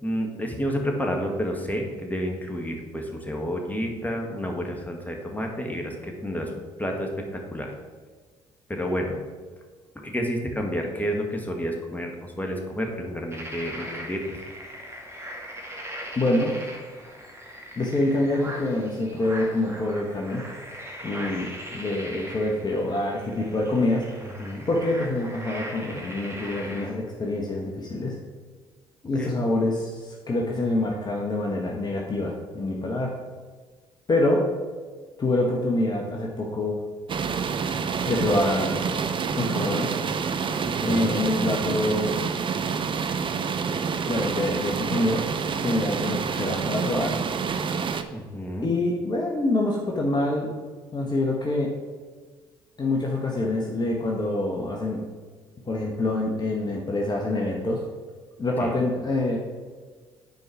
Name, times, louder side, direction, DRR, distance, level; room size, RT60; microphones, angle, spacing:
voice 1, 0.0-6.5 6.8-7.8 8.7-9.2 10.0-14.4 24.2-24.7 29.2-29.3 40.6-41.1 48.1-48.7 58.6-58.7, equal, 10° left, 2 dB, 1.8 m, -30 dB
sound 1, 13.3-26.9, equal, 20° right, 2.2 m, -40 dB
voice 2, 16.2-16.6 17.8-20.4 21.0-24.0 24.7-28.2 29.0-33.1 34.1-34.5 35.2-36.8 38.1-38.7 39.4-39.9 40.8-42.2 44.1-45.2 45.6-47.2 48.6-50.5 50.9-51.7 52.8-55.0 55.6-57.8 58.4-59.4, left 2 dB, 30° left, -1 dB, 1.3 m, -26 dB
sound 2, 37.1-48.0, right 6 dB, 40° right, 0.7 m, -28 dB
9.2 x 4.8 x 4.8 m, 1.5 s
hypercardioid pair, 55°, 13 cm